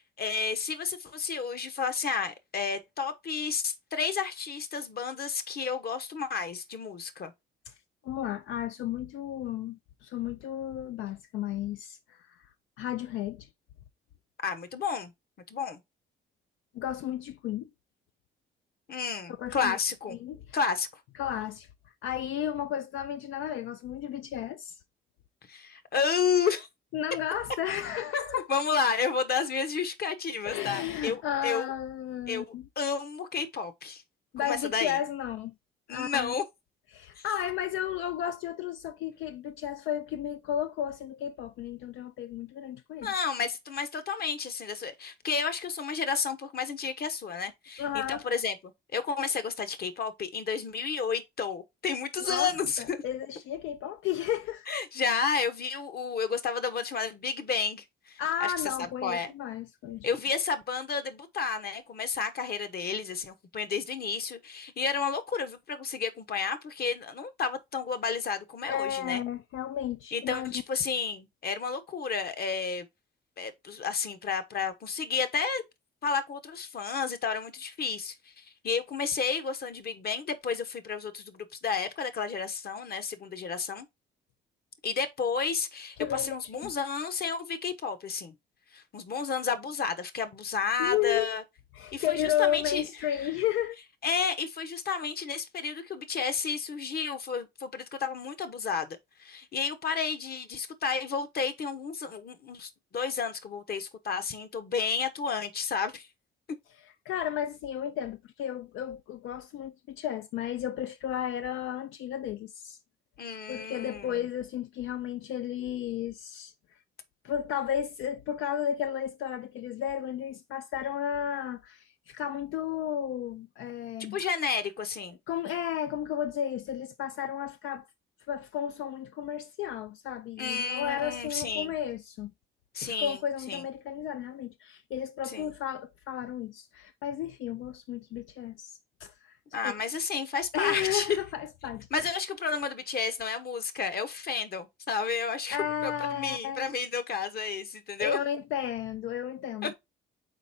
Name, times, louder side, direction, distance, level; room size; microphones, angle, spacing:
voice 1, 0.2-7.3 14.4-15.1 15.5-15.8 18.9-20.2 20.5-20.9 25.5-26.7 28.3-31.7 32.3-32.4 32.8-34.0 34.4-35.0 35.9-36.4 37.2-37.3 43.0-48.6 48.9-53.0 54.7-58.5 59.0-59.3 60.0-69.2 70.1-72.9 73.4-75.6 76.0-83.9 84.8-88.3 88.7-91.4 91.9-92.8 94.0-106.1 113.2-114.1 124.1-125.2 130.4-131.7 132.7-133.2 133.5-133.6 135.3-135.5 139.5-141.1 141.9-145.6 145.8-148.2 149.6-149.7, left 5 dB, 50° left, 1.1 m, -31 dB
voice 2, 8.0-12.5 12.8-13.5 16.7-17.7 19.4-19.8 20.2-20.6 21.1-21.7 22.0-24.8 26.9-28.5 30.5-32.7 34.3-35.5 35.9-36.3 36.9-43.1 47.8-48.2 52.2-52.5 52.8-54.7 58.2-60.1 68.7-70.5 86.0-86.7 90.8-91.3 91.7-93.8 107.1-112.8 113.5-116.5 117.2-124.3 125.3-127.9 128.3-132.3 132.8-139.4 139.6-139.8 140.5-142.1 142.5-142.7 145.5-146.7 148.0-149.7, left 10 dB, 85° left, 0.5 m, -33 dB
5.1 x 4.4 x 4.2 m
cardioid pair, 90°, 20 cm